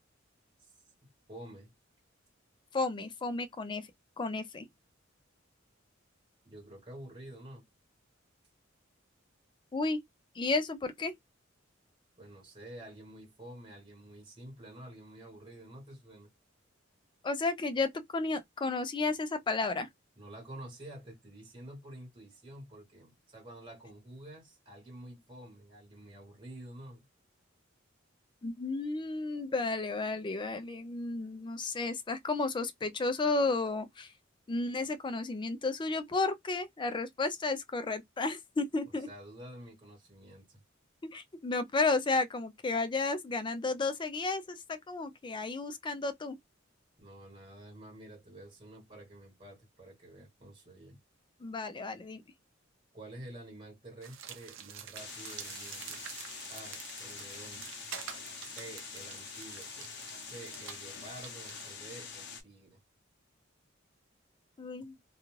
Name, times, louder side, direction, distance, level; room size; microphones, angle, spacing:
voice 1, 1.0-1.7 6.4-7.6 12.2-16.3 20.2-27.1 39.1-40.6 47.0-51.0 52.9-56.0 56.5-57.7 58.5-59.9 60.1-62.8, right 1 dB, 25° right, 1.1 m, -49 dB
voice 2, 2.7-3.8 4.2-4.7 9.7-10.0 10.4-11.1 17.2-19.9 28.4-34.1 34.5-39.1 41.1-46.4 51.4-52.2 64.6-64.9, left 3 dB, 25° left, 0.4 m, -32 dB
sound 1, 54.0-61.7, right 8 dB, 70° right, 0.6 m, -47 dB
sound 2, 55.0-62.4, left 5 dB, 60° left, 0.8 m, -45 dB
2.3 x 2.3 x 3.1 m
head